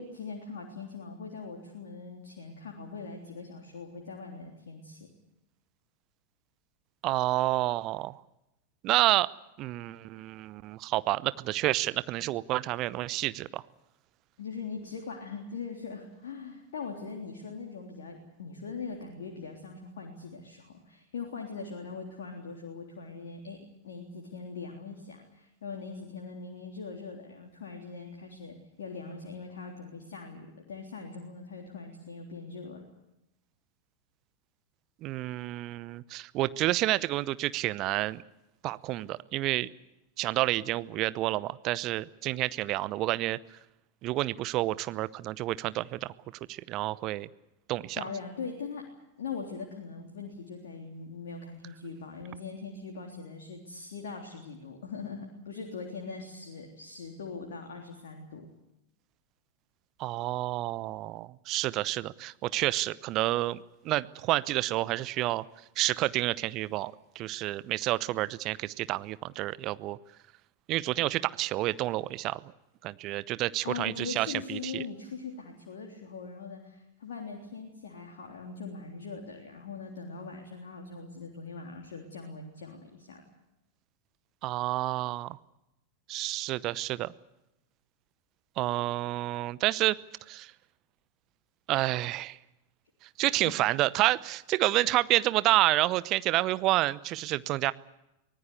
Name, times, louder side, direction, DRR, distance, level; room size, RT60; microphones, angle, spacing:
voice 1, 0.0-5.1 14.4-32.8 48.0-48.9 49.2-58.5 73.6-83.2 93.5-93.6, left 4 dB, 60° left, 1 dB, 3.6 m, -41 dB
voice 2, 7.0-8.2 8.8-9.3 9.6-13.6 35.0-38.2 38.6-39.7 40.2-43.4 44.0-46.1 46.5-47.3 47.7-48.0 60.0-65.4 65.8-70.0 70.7-72.5 72.8-74.8 84.4-85.4 86.1-87.1 88.6-90.0 90.3-90.5 91.7-92.4 93.2-97.7, right 17 dB, 40° right, 18 dB, 0.8 m, -29 dB
24.0 x 19.0 x 8.3 m, 0.89 s
figure-of-eight pair, 90°, 0 cm